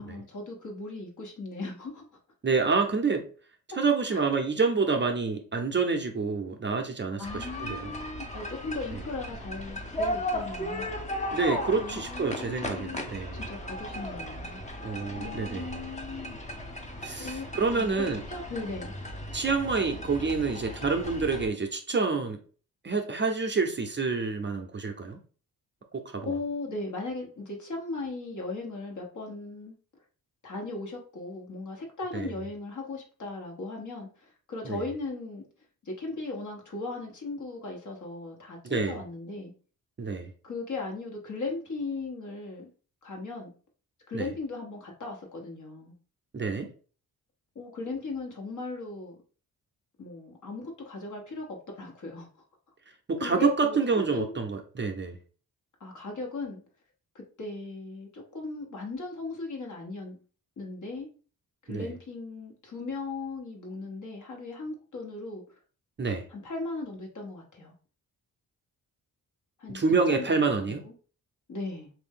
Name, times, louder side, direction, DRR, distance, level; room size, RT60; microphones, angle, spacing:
voice 1, 0.0-2.0 4.1-4.2 7.2-10.9 11.7-14.6 15.2-16.4 16.7-16.9 17.2-18.9 26.2-29.7 30.4-35.5 35.8-39.5 40.4-42.7 43.0-43.5 44.1-45.9 47.5-49.2 50.0-52.3 53.2-54.3 55.8-56.6 57.1-60.2 60.6-61.1 61.6-65.4 66.3-67.7 69.6-69.8 70.1-70.3 70.6-70.9 71.5-71.9, left 3 dB, 55° left, 0 dB, 1.3 m, -37 dB
voice 2, 2.4-3.3 3.8-7.9 8.9-9.0 11.3-13.4 14.8-15.9 17.0-18.2 19.3-22.4 22.8-25.2 25.9-26.3 32.1-32.3 34.6-34.8 38.6-39.0 40.0-40.3 44.1-44.3 46.3-46.7 53.1-55.2 61.7-61.9 66.0-66.3 69.7-70.8, right 4 dB, 30° right, 4 dB, 0.6 m, -28 dB
sound 1, 7.2-21.5, equal, 20° left, 0.7 m, -36 dB
3.2 x 2.6 x 3.6 m, 0.39 s
cardioid pair, 85°, 36 cm